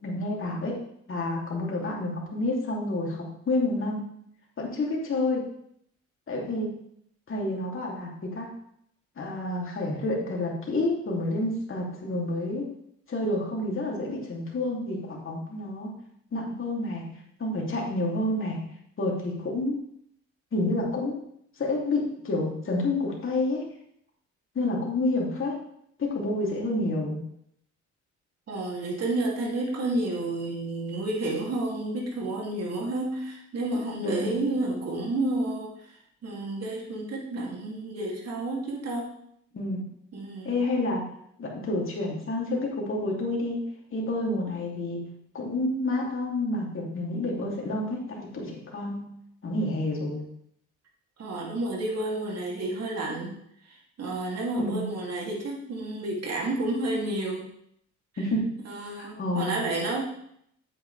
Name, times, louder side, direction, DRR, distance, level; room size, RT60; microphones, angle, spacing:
voice 1, 0.0-0.8 1.1-4.0 4.6-5.5 6.3-6.7 7.3-8.5 9.2-12.7 13.1-16.0 16.3-17.1 17.4-18.6 19.0-19.8 20.5-21.2 21.6-23.7 24.5-25.6 26.0-27.2 34.0-34.4 39.5-39.9 40.4-41.0 41.4-43.6 43.9-45.1 45.3-49.1 49.4-50.2 54.6-54.8 58.2-58.6 59.0-59.6, left 2 dB, 45° left, -2 dB, 2.9 m, -29 dB
voice 2, 28.5-35.7 36.2-39.1 40.1-40.6 51.2-53.4 53.7-57.5 58.6-60.0, right 2 dB, 55° right, -2 dB, 2.8 m, -30 dB
8.6 x 8.3 x 3.4 m, 0.72 s
cardioid pair, 90°, 30 cm